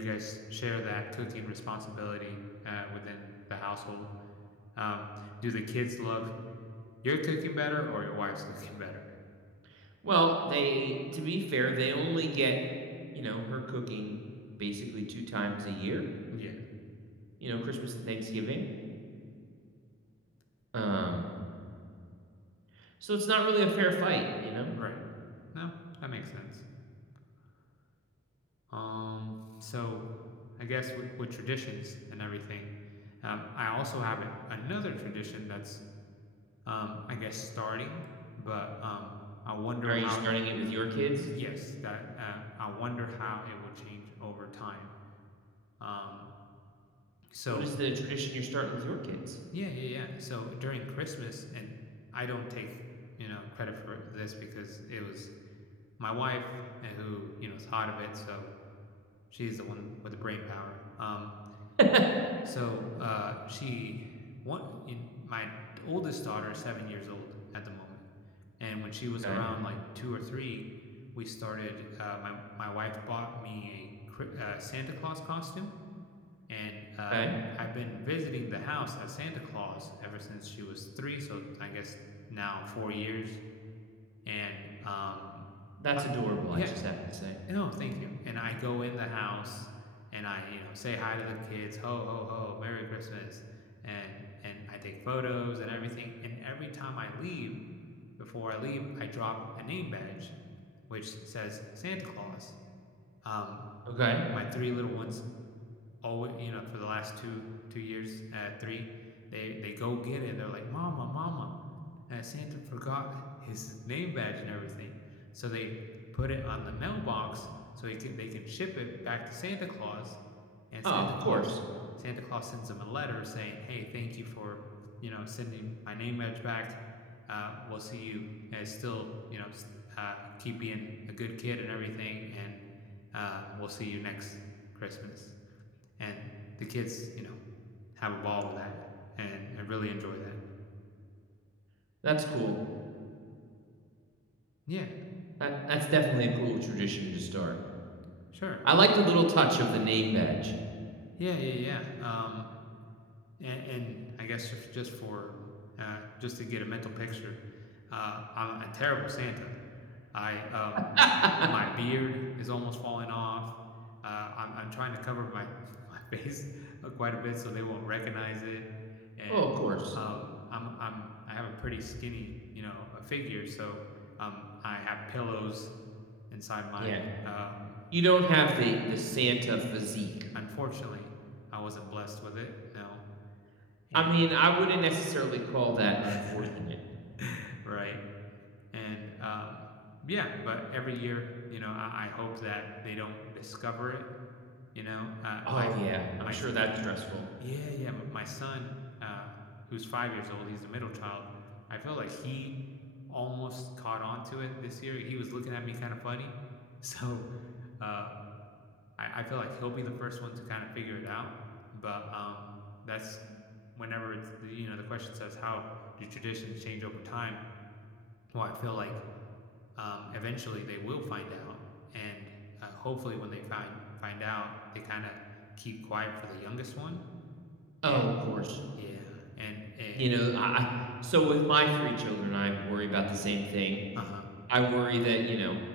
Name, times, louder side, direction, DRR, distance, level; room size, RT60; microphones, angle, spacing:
voice 1, 0.0-4.1 4.8-6.3 7.0-9.1 16.3-16.6 24.8-25.0 25.5-25.7 26.0-26.6 28.7-30.0 30.6-32.7 33.2-35.8 36.7-38.0 38.4-39.2 39.4-40.4 41.3-44.9 45.8-46.3 47.3-47.7 49.5-51.8 52.1-52.7 53.2-55.3 56.0-56.5 56.8-58.5 59.3-61.3 62.5-64.2 64.4-68.0 68.6-70.6 71.2-75.7 76.5-77.2 77.5-81.9 82.3-83.4 84.3-85.4 86.0-86.1 86.5-86.7 87.5-89.7 90.1-93.4 93.8-97.6 98.2-100.3 100.9-102.5 103.2-103.7 104.3-105.2 106.0-107.5 107.7-108.9 109.3-111.5 112.1-114.9 115.3-115.7 116.1-117.5 117.8-120.2 120.7-121.4 122.0-124.6 125.0-126.7 127.3-129.6 129.9-132.6 133.1-134.4 134.8-135.3 136.0-136.3 136.6-137.4 138.0-138.9 139.2-140.3 144.7-145.0 148.3-148.7 151.2-152.5 153.4-155.4 155.8-157.4 157.9-159.6 160.1-160.9 161.5-163.5 164.0-165.5 165.9-168.6 169.2-169.5 169.9-173.8 174.2-175.7 176.3-177.7 180.3-181.1 181.5-183.0 183.9-184.1 186.0-186.6 187.2-188.0 188.7-189.6 190.0-194.0 194.7-195.7 196.2-196.4 197.4-198.7 199.0-201.3 201.7-202.5 203.1-206.3 206.8-208.2 209.0-211.3 211.7-212.5 212.8-213.4 213.7-215.7 216.0-217.4 218.3-218.9 219.8-221.6 221.9-225.2 225.6-227.0 227.9-228.1 228.8-230.1 233.9-234.3, left 3 dB, 90° left, 8 dB, 0.5 m, -38 dB
voice 2, 10.0-12.6 13.1-14.2 14.6-16.0 17.4-18.7 20.7-21.2 23.0-24.7 39.8-41.3 47.5-49.4 61.8-62.0 69.2-69.4 77.1-77.3 85.8-86.9 87.2-87.4 103.9-104.2 120.8-121.4 142.0-142.6 145.4-147.6 148.6-150.5 161.0-161.5 169.3-170.0 176.8-177.0 177.9-180.1 183.9-186.8 195.5-197.2 227.8-228.6 229.9-230.6 231.0-233.8 234.5-235.6, right 3 dB, 70° right, 6 dB, 0.6 m, -29 dB
7.2 x 4.0 x 4.5 m, 2.3 s
head